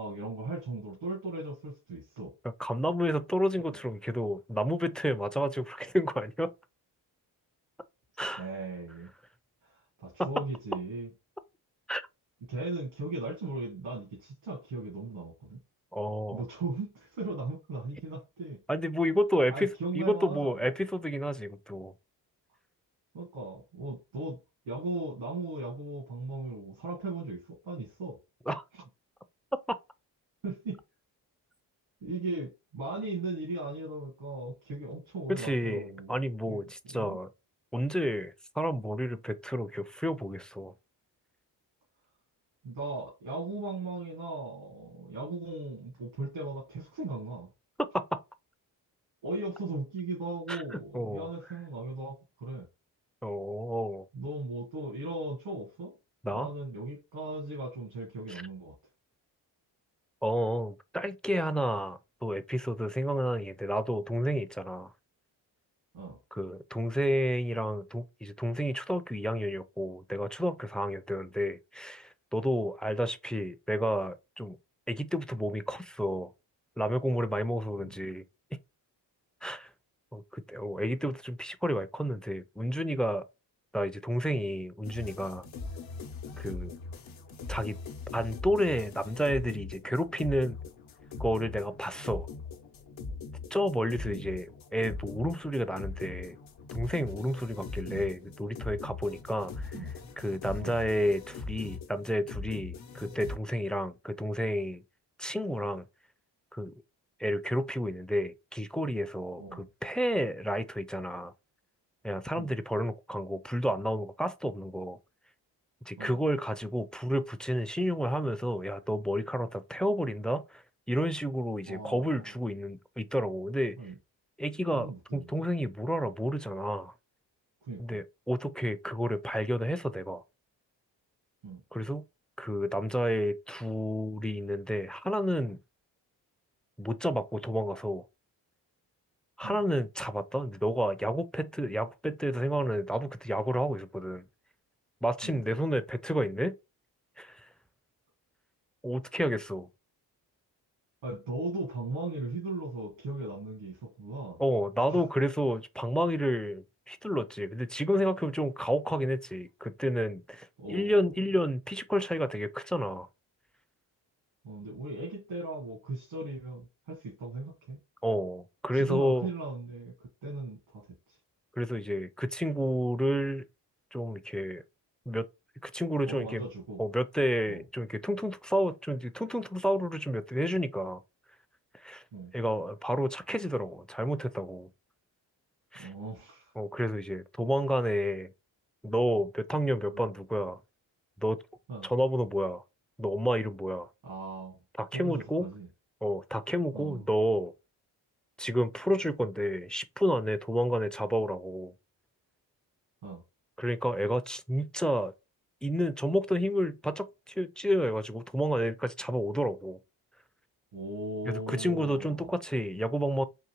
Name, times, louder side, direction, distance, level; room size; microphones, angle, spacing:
voice 1, 0.0-2.3 3.6-3.7 8.4-9.1 9.6-11.1 12.5-15.6 16.3-18.6 19.5-20.7 23.1-24.4 24.6-28.2 30.4-30.8 32.0-36.2 36.4-36.6 36.9-37.2 42.6-47.5 49.2-52.7 54.1-56.0 56.3-58.8 65.9-66.2 77.8-77.9 94.1-94.2 97.9-98.1 99.7-99.9 100.6-100.8 109.4-109.7 112.3-112.5 116.0-116.2 121.7-122.3 123.8-123.9 124.7-125.5 127.6-128.0 131.4-131.6 139.4-139.6 145.2-145.4 151.0-154.4 154.9-155.0 160.6-160.9 164.4-167.8 168.7-169.9 170.2-171.2 176.0-176.8 177.5-177.6 182.1-182.3 185.8-186.5 189.9-190.0 191.7-191.9 194.0-194.6 194.9-195.7 196.7-197.1 203.0-203.2 210.7-212.3, right 2 dB, 85° right, 1.6 m, -37 dB
voice 2, 2.6-6.5 8.2-8.4 10.2-10.3 11.9-12.1 15.9-16.4 18.7-19.7 19.9-21.9 28.5-28.6 29.7-29.8 35.3-37.3 37.7-40.7 47.8-48.2 50.5-51.3 53.2-54.1 56.2-56.5 58.3-58.4 60.2-64.9 66.3-74.6 74.9-76.3 76.8-78.2 78.5-78.6 79.4-79.7 80.1-83.2 83.7-85.4 86.4-86.7 87.5-87.8 88.1-90.6 91.2-92.3 93.5-96.4 96.7-99.7 100.2-104.8 105.2-105.8 106.5-106.7 107.2-111.3 112.0-115.0 115.9-120.6 120.9-123.8 124.4-126.9 127.8-130.2 131.7-132.1 132.4-135.6 136.8-138.0 139.4-144.2 145.0-146.6 147.2-147.5 148.8-149.7 154.4-163.1 168.0-169.3 171.6-173.4 173.9-174.6 175.1-175.3 175.6-176.4 176.8-181.0 181.7-182.0 182.3-184.7 185.7-185.9 186.6-188.3 188.8-190.6 191.2-191.4 191.8-192.6 193.0-193.9 194.8-195.5 196.0-197.5 198.4-201.7 203.6-205.1 205.6-209.8 211.3-213.2, equal, ahead, 0.3 m, -30 dB
sound 1, 84.8-103.4, left 4 dB, 80° left, 0.8 m, -41 dB
3.8 x 2.6 x 2.9 m
supercardioid pair, 50°, 46 cm